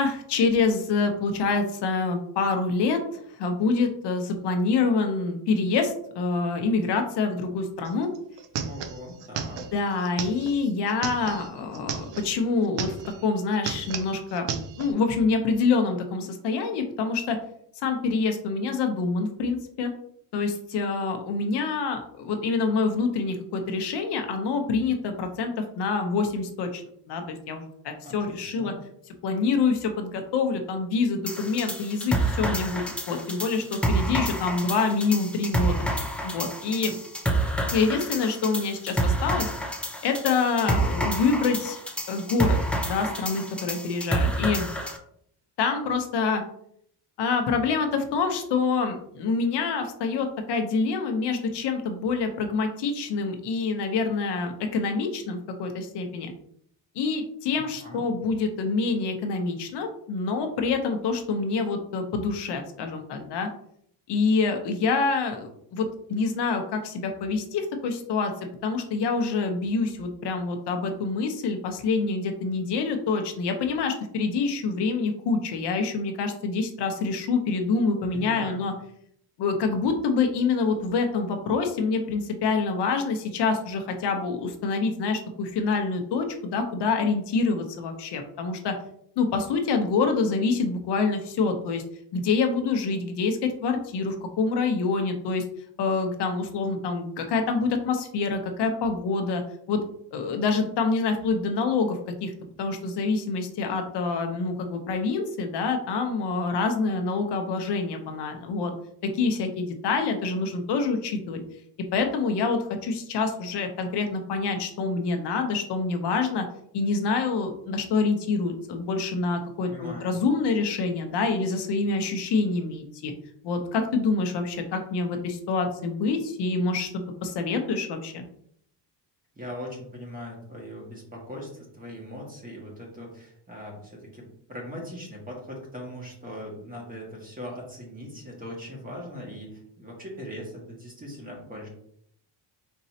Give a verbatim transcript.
Через, э, получается, пару лет, э, будет, э, запланирован переезд, э, иммиграция в другую страну. Ого, так. Да, и я, э, почему вот в таком, знаешь, немножко, ну, в общем, неопределенном таком состоянии, потому что сам переезд у меня задуман, в принципе. То есть э, у меня вот именно мое внутреннее какое-то решение, оно принято процентов на восемьдесят точно. Да, то есть я уже такая все решила, Отлично. все планирую, все подготовлю, там визы, документы, язык, все у меня будет. Вот. Тем более, что впереди еще там два, минимум три года. Вот. И единственное, что у меня сейчас осталось, это выбрать э, город, да, страны, в которой я переезжаю. И там просто а, проблема-то в том, что у меня встает такая дилемма между чем-то более прагматичным и, наверное, экономичным в какой-то степени, и тем, что Ага. будет менее экономично, но при этом то, что мне вот э, по душе, скажем так, да. И я вот не знаю, как себя повести в такой ситуации, потому что я уже бьюсь вот прям вот об эту мысль последнюю где-то неделю точно. Я понимаю, что впереди еще времени куча. Я еще, мне кажется, десять раз решу, передумаю, поменяю, Да. но э, как будто бы именно вот в этом вопросе мне принципиально важно сейчас уже хотя бы установить, знаешь, такую финальную точку, да, куда ориентироваться вообще, потому что, ну, по сути, от города зависит буквально все, то есть где я буду жить, где искать квартиру, в каком районе, то есть э, там, условно, там, какая там будет атмосфера, какая погода, вот э, даже там, не знаю, вплоть до налогов каких-то, потому что в зависимости от, э, ну, как бы провинции, да, там э, разное налогообложение банально, вот. Такие всякие детали, это же нужно тоже учитывать. И поэтому я вот хочу сейчас уже конкретно понять, что мне надо, что мне важно, и не знаю, на что ориентируются. Больше на какое-то вот Понимаю. разумное решение, да, или за своими ощущениями идти. Вот как ты думаешь вообще, как мне в этой ситуации быть? И, может, что-то посоветуешь вообще? Я очень понимаю твое беспокойство, твои эмоции, и вот эту все-таки прагматичный подход к тому, что надо это все оценить, это очень важно, и вообще переезд это действительно большой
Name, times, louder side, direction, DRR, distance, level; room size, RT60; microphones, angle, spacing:
voice 1, 0.0-3.0 3.4-8.1 9.7-13.0 13.2-14.5 14.8-17.4 17.8-19.9 20.3-26.8 27.1-28.7 29.2-35.9 36.2-37.0 37.7-39.5 40.0-41.8 42.1-42.6 42.8-44.7 45.6-46.4 47.2-56.3 57.0-63.5 64.1-68.3 68.6-78.7 79.4-88.7 89.2-91.8 92.1-95.4 95.8-99.4 99.7-99.8 100.1-102.3 102.6-108.7 109.0-111.4 111.9-116.4 116.7-123.1 123.4-126.9 127.2-128.2, left 4 dB, 65° left, 5 dB, 0.8 m, -26 dB
sound 1, 7.9-8.0 8.2-12.3 12.6-13.3 13.5-14.9, right 7 dB, 75° right, 0.7 m, -34 dB
voice 2, 8.7-9.7 28.0-28.7 57.5-58.1 78.1-78.6 119.7-120.1 129.3-141.7, equal, 20° right, -2 dB, 1.7 m, -40 dB
sound 2, 31.3-45.0, right 1 dB, 5° left, 0.5 m, -28 dB
4.5 x 4.1 x 2.8 m, 0.68 s
cardioid pair, 130°, 44 cm